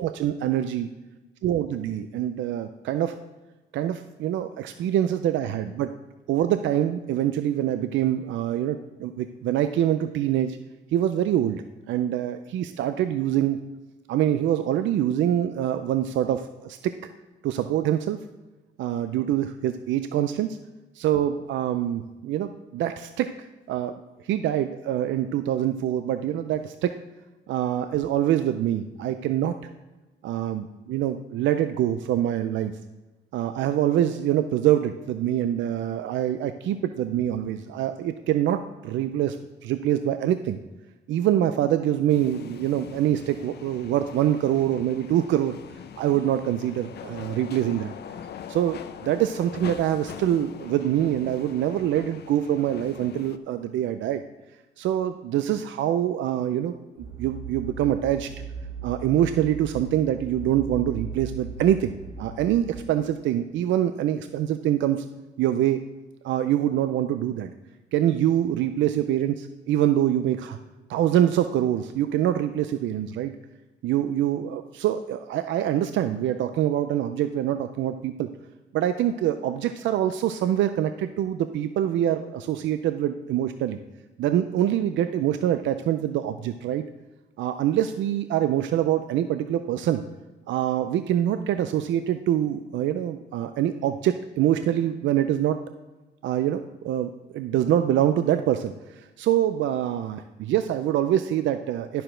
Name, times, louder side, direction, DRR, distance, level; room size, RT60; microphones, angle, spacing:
voice 1, 0.0-0.9 1.4-3.1 3.7-5.9 6.3-10.6 10.9-13.6 14.1-16.9 17.4-18.2 18.8-20.6 20.9-23.3 23.7-26.9 27.5-29.5 30.2-32.7 33.3-39.4 39.6-40.6 41.1-45.6 46.0-47.9 48.5-54.2 54.8-58.3 58.8-65.1 65.4-65.8 66.2-67.5 67.9-70.6 70.9-73.3 73.8-78.3 78.7-83.8 84.2-86.8 87.4-90.0 90.5-95.6 96.2-102.0, right 11 dB, 75° right, 9 dB, 0.4 m, -25 dB
sound 1, 42.1-53.4, left 8 dB, 55° left, 0.6 m, -42 dB
sound 2, 57.0-62.8, right 6 dB, 35° right, 1.7 m, -38 dB
9.9 x 6.8 x 3.8 m, 1.1 s
cardioid pair, 90°, 20 cm